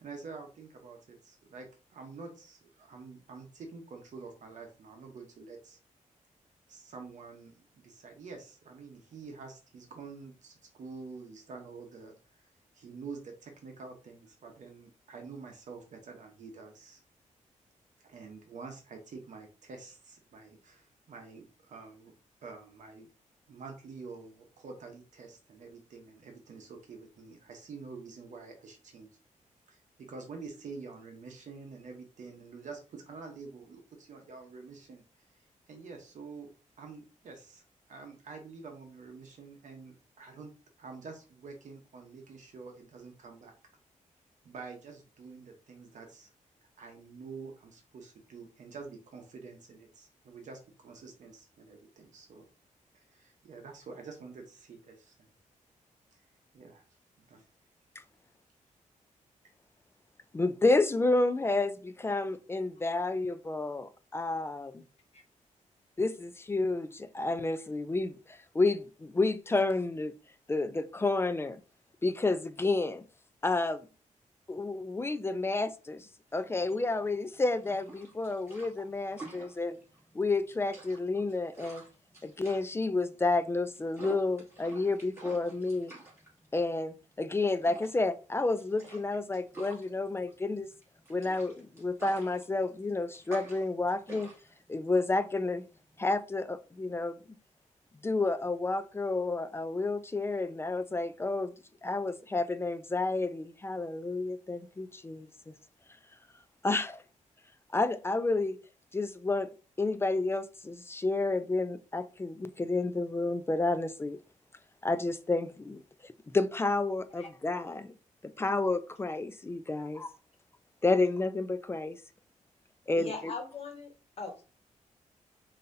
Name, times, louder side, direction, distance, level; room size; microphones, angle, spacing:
voice 1, 0.0-5.8 6.7-12.5 12.7-17.0 18.0-22.1 22.4-23.1 23.5-29.1 29.7-36.5 36.8-40.5 40.8-43.5 44.4-46.3 46.8-52.5 52.9-55.2 56.1-56.2 56.5-56.8 57.3-57.5, right 4 dB, 65° right, 0.9 m, -47 dB
voice 2, 60.3-64.8 66.0-70.1 70.5-71.6 72.0-73.1 73.4-73.8 74.5-79.8 80.1-81.8 82.2-85.9 86.5-90.7 91.1-94.3 94.7-95.6 96.0-97.2 98.0-101.5 101.8-105.3 106.6-107.0 107.7-108.6 108.9-109.5 109.8-114.2 114.8-115.8 116.3-118.0 118.2-120.1 120.8-122.0 122.9-123.3, left 3 dB, 20° left, 0.3 m, -30 dB
sound 1, 76.3-96.0, right 2 dB, 20° right, 2.2 m, -50 dB
voice 3, 122.9-124.4, left 4 dB, 50° left, 1.2 m, -41 dB
5.4 x 2.7 x 2.6 m
wide cardioid pair, 115°, 13 cm